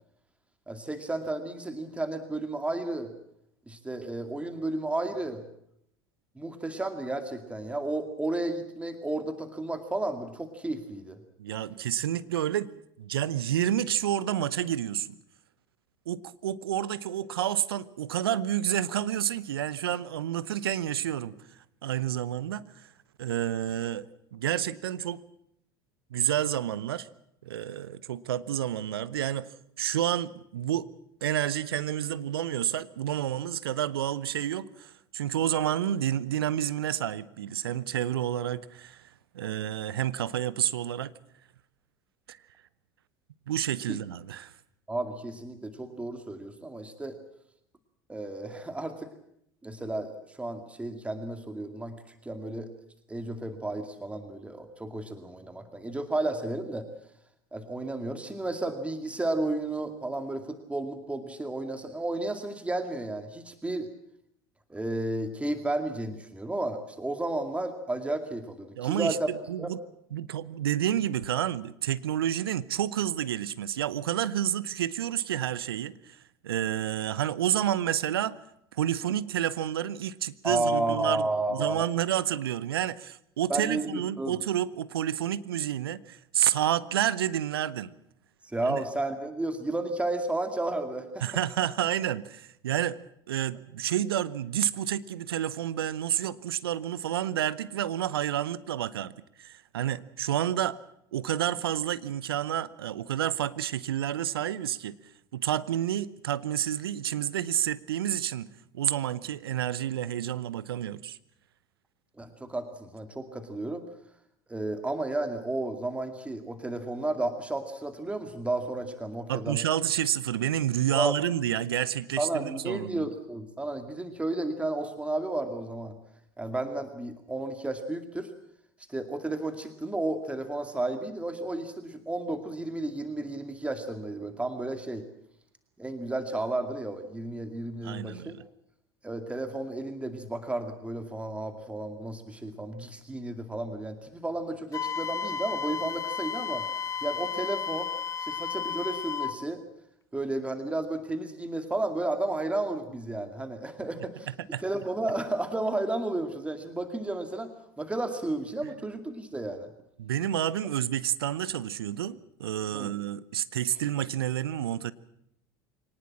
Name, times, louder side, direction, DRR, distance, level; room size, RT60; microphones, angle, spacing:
voice 1, 0.7-3.1 3.7-5.4 6.4-11.2 43.9-44.0 44.9-47.2 48.1-49.1 49.6-52.7 53.1-56.9 57.5-63.9 64.7-69.3 69.6-69.7 80.4-81.8 83.5-84.4 88.4-91.2 112.2-113.8 114.5-119.6 120.9-121.2 122.2-126.0 126.4-128.3 128.9-135.0 135.8-138.3 139.0-146.7 147.0-147.9 148.2-149.6 150.1-154.3 154.6-157.5 157.8-159.7 162.7-162.9, right 2 dB, 10° right, 7 dB, 2.3 m, -32 dB
voice 2, 11.4-12.7 13.0-15.1 16.1-21.4 21.8-22.6 23.2-24.1 24.3-25.2 26.1-27.1 27.4-29.5 29.8-30.9 31.2-39.0 39.3-41.1 43.5-44.5 68.8-69.8 70.1-76.2 76.4-78.4 78.7-87.9 88.6-88.8 91.2-93.0 93.3-100.8 101.1-105.0 105.3-108.5 108.7-111.2 119.3-123.1 137.8-138.4 154.5-154.6 160.0-164.9, right 11 dB, 75° right, 19 dB, 0.8 m, -29 dB
Wind instrument woodwind instrument, 144.7-149.4, left 7 dB, 25° left, 1.5 m, -33 dB
24.0 x 18.5 x 7.5 m, 0.73 s
figure-of-eight pair, 70°, 12 cm